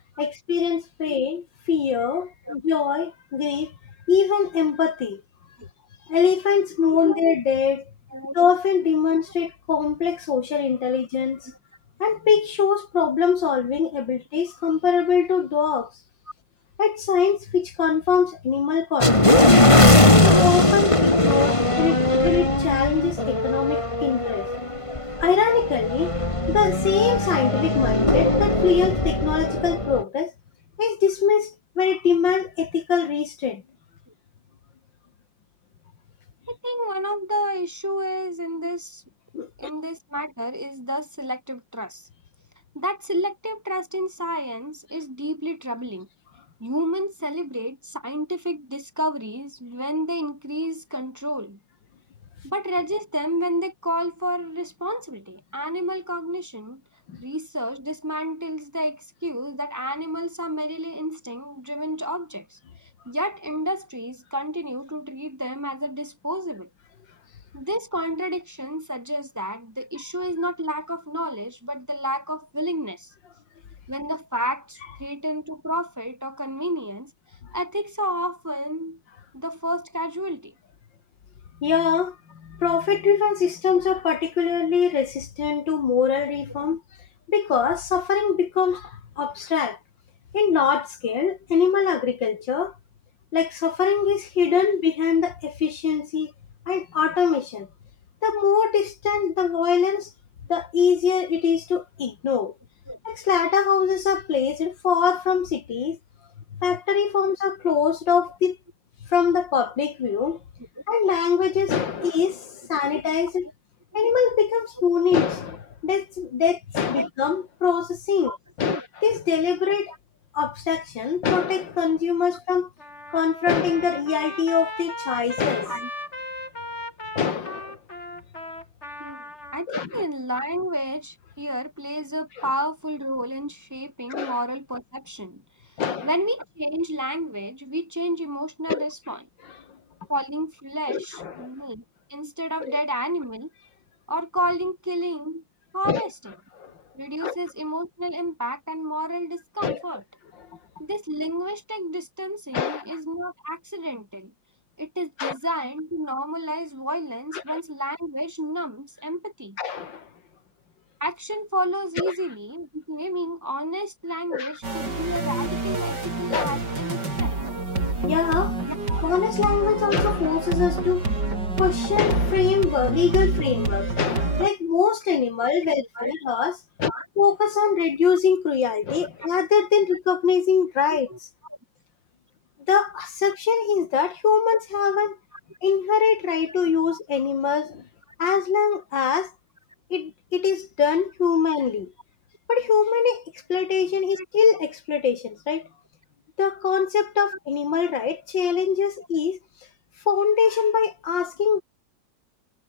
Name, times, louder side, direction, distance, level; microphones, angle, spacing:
voice 1, 0.2-3.7 4.1-5.2 6.1-7.8 8.3-11.4 12.0-15.9 16.8-19.6 20.1-24.5 25.2-26.1 26.5-30.3 30.8-33.6 39.3-39.5 57.1-57.2 81.6-82.2 82.4-86.8 87.3-89.8 90.3-92.7 93.3-96.3 96.7-97.7 98.2-100.1 100.5-102.5 103.1-106.0 106.6-108.6 109.1-110.4 110.9-113.5 113.9-119.9 120.3-122.7 123.1-125.8 127.2-127.8 129.7-130.0 134.1-134.3 135.8-136.1 138.7-138.8 140.9-141.5 142.6-142.7 145.9-146.1 146.6-146.7 147.2-147.3 149.6-149.8 152.5-152.8 155.2-155.3 157.3-157.6 159.6-160.0 162.0-162.1 164.3-164.5 166.3-166.6 168.0-168.6 169.0-171.1 171.6-181.1 182.7-185.2 185.6-187.8 188.2-189.3 189.9-191.9 192.5-193.2 193.5-195.7 196.4-199.4 200.1-201.6, left 7 dB, 90° left, 2.5 m, -23 dB
sound 1, 19.0-30.0, left 2 dB, 15° left, 2.7 m, -19 dB
voice 2, 36.5-39.0 39.6-42.0 42.7-46.1 46.6-51.6 52.4-56.8 57.2-62.6 63.1-66.7 67.5-73.1 73.9-77.1 77.5-79.0 79.3-80.5 86.6-86.7 102.9-103.0 107.2-107.3 116.9-117.1 118.2-118.4 118.7-118.9 125.6-125.9 129.0-129.2 129.5-135.4 136.0-139.2 140.1-141.8 142.1-143.5 144.1-145.4 145.7-146.3 146.9-150.0 150.8-154.3 154.8-159.6 161.0-167.4 168.7-169.1 175.6-176.1 176.8-177.1 179.2-179.3 180.9-181.2 186.9-187.0 194.1-194.3, equal, 10° right, 3.8 m, -30 dB
Trumpet, 122.8-129.6, left 1 dB, 35° left, 7.5 m, -36 dB
sound 2, 164.6-174.5, right 2 dB, 70° right, 6.2 m, -26 dB
omnidirectional pair, 1.9 m